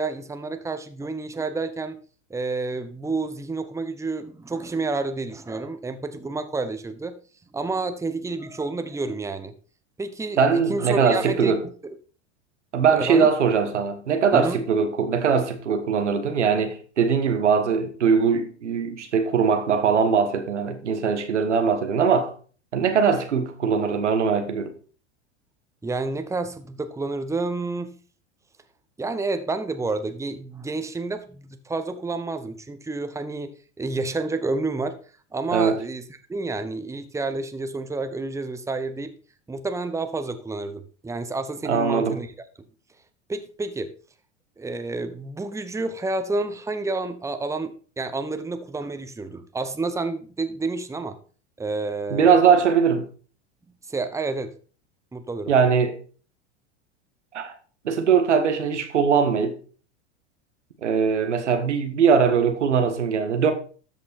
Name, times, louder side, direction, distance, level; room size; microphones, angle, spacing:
voice 1, 0.0-2.0 2.3-7.1 7.5-9.5 10.0-11.6 13.0-13.3 14.3-14.6 25.8-27.9 29.0-35.0 35.3-36.0 36.3-39.1 39.5-42.3 43.3-43.9 44.6-51.2 51.6-52.4 53.9-54.5 55.1-55.5, right 3 dB, 10° right, 1.0 m, -29 dB
voice 2, 10.4-11.6 12.7-22.3 22.7-24.7 35.5-35.8 41.6-42.2 52.1-53.1 55.5-56.0 57.3-57.5 57.8-59.5 60.8-63.5, right 6 dB, 90° right, 1.4 m, -21 dB
13.0 x 5.4 x 4.2 m
hypercardioid pair, 90°, 35 cm